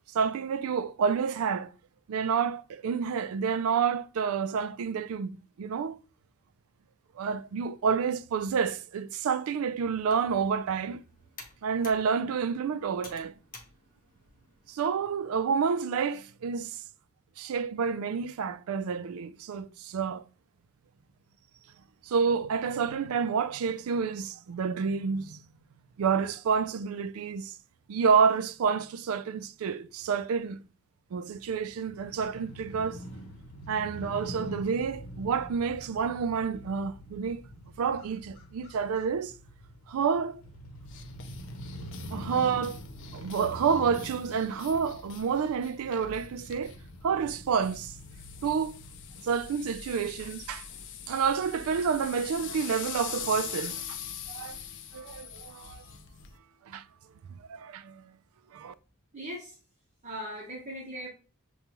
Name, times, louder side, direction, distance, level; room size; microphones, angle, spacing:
voice 1, 0.1-1.7 2.1-6.0 7.2-11.0 11.6-13.3 14.7-16.8 17.4-20.2 22.0-25.4 26.0-27.6 27.9-30.6 31.1-33.0 33.7-37.4 37.8-39.3 39.9-40.4 42.1-42.8 43.1-46.8 47.0-48.0 48.4-48.8 49.2-50.7 51.1-54.6 54.9-55.9 56.7-56.8 57.3-58.1 58.5-58.7, right 6 dB, 75° right, 0.3 m, -29 dB
Computer keyboard, 9.9-15.1, left 4 dB, 40° left, 0.9 m, -53 dB
Crow / Motorcycle, 31.3-49.2, equal, 85° left, 0.8 m, -45 dB
sound 1, 40.8-56.4, left 8 dB, 60° left, 0.5 m, -43 dB
voice 2, 59.1-59.6 60.0-61.1, equal, 35° right, 0.9 m, -39 dB
6.7 x 2.3 x 2.9 m
head